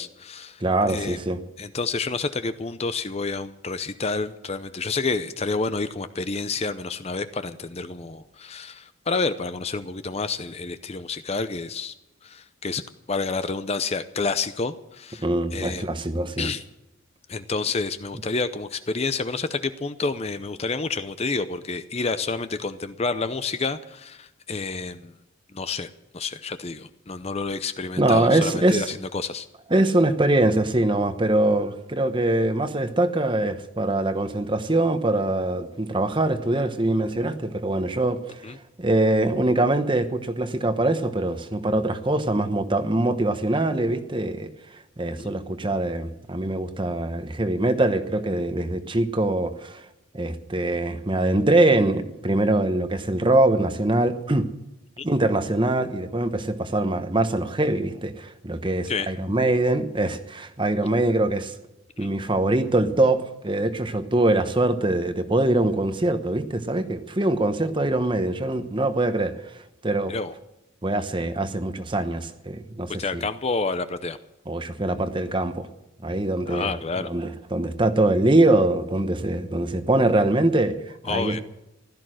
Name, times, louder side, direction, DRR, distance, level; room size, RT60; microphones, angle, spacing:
voice 1, 0.0-0.6 0.9-1.2 1.6-11.9 12.2-12.8 13.1-15.9 16.4-16.6 17.3-25.1 25.5-29.5 38.4-38.6 45.2-45.3 58.9-59.1 62.0-62.1 70.1-70.3 73.0-74.2 76.5-77.1 81.0-81.4, left 4 dB, 30° left, 11 dB, 0.6 m, -29 dB
voice 2, 0.6-1.4 15.2-16.5 28.0-28.9 29.7-38.5 38.8-44.5 45.0-49.9 50.1-54.5 55.0-61.5 62.0-69.3 69.8-70.1 70.8-73.2 74.5-75.7 76.0-76.7 77.0-80.7 81.0-81.4, right 2 dB, 25° right, 10 dB, 1.0 m, -23 dB
15.5 x 13.0 x 6.3 m, 0.92 s
head